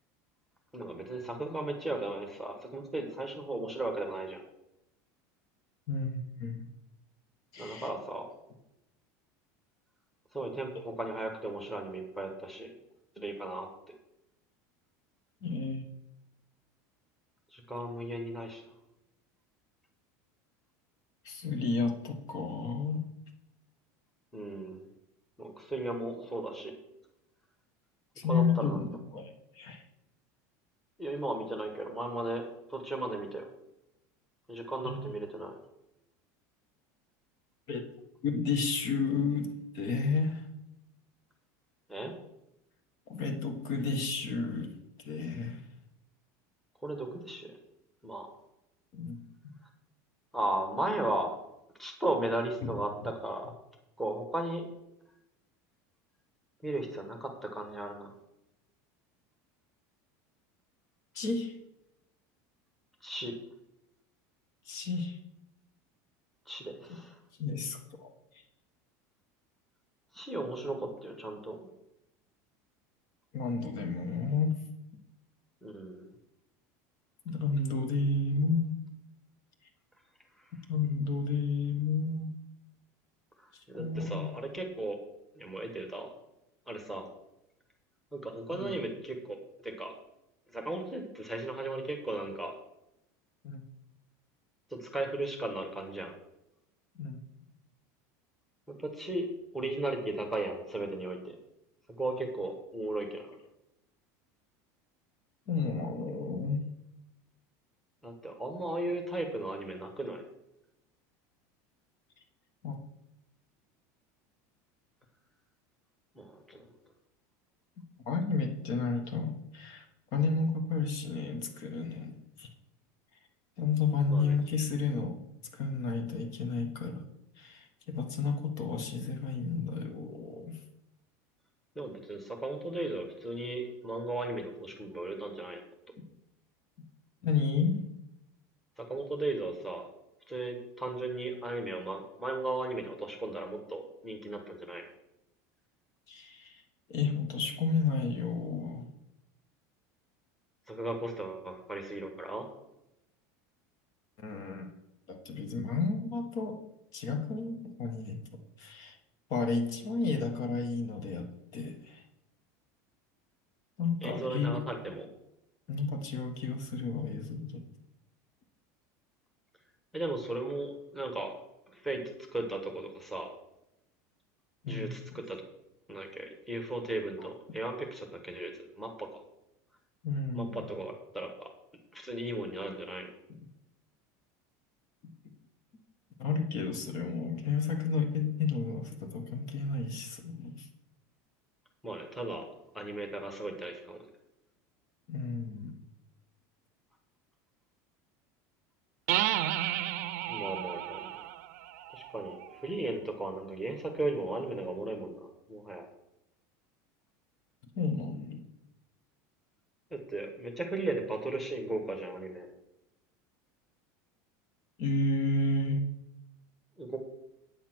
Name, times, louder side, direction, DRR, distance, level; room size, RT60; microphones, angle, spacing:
voice 1, 0.7-4.4 7.6-8.3 10.3-12.7 13.2-13.9 17.5-18.6 24.3-24.9 25.4-26.7 28.3-28.9 31.0-33.5 34.5-35.5 41.9-42.1 46.8-47.5 48.0-48.3 50.3-51.3 51.8-53.5 54.0-54.7 56.6-58.1 63.0-63.3 66.5-67.2 70.1-71.7 75.6-76.1 83.4-85.0 85.4-86.1 86.7-87.1 88.1-89.4 89.6-89.9 90.5-92.5 94.7-96.1 98.7-99.3 99.5-101.3 102.0-103.3 108.0-110.2 116.1-116.7 124.1-124.3 131.7-135.6 138.8-139.8 140.3-144.9 150.7-152.5 164.0-165.1 169.9-171.4 171.7-172.0 172.3-173.3 174.7-175.0 175.3-175.4 175.9-179.2 180.3-181.5 181.9-183.1 191.8-192.5 192.7-194.0 200.3-201.1 201.9-205.9 209.9-212.5 216.8-217.0, right 2 dB, ahead, 3 dB, 1.3 m, -36 dB
voice 2, 5.9-6.7 7.5-7.9 15.4-15.9 21.2-23.1 28.2-29.3 29.5-29.8 34.8-35.1 37.7-37.8 38.2-40.4 43.1-44.7 45.0-45.6 48.9-49.2 52.6-52.8 61.1-61.5 64.7-65.2 66.9-67.0 67.4-68.1 68.3-68.4 73.3-74.6 77.2-78.8 80.5-82.3 83.5-84.3 88.6-88.7 93.4-93.6 96.9-97.2 105.5-106.6 112.6-112.8 118.1-119.8 120.1-122.5 123.6-125.2 125.5-127.0 127.4-130.6 137.2-137.9 146.1-146.6 146.9-148.8 154.2-154.7 155.1-156.6 156.9-158.2 158.6-159.0 159.3-162.0 163.8-164.6 165.7-167.6 174.6-174.9 180.0-180.7 185.0-185.1 186.2-190.7 195.1-195.7 207.7-208.4 214.8-215.8, left 4 dB, 40° left, 6 dB, 1.4 m, -32 dB
sound 1, 199.1-202.7, right 13 dB, 80° right, 0.7 m, -33 dB
8.7 x 8.5 x 6.1 m, 0.85 s
cardioid pair, 175°, 9 cm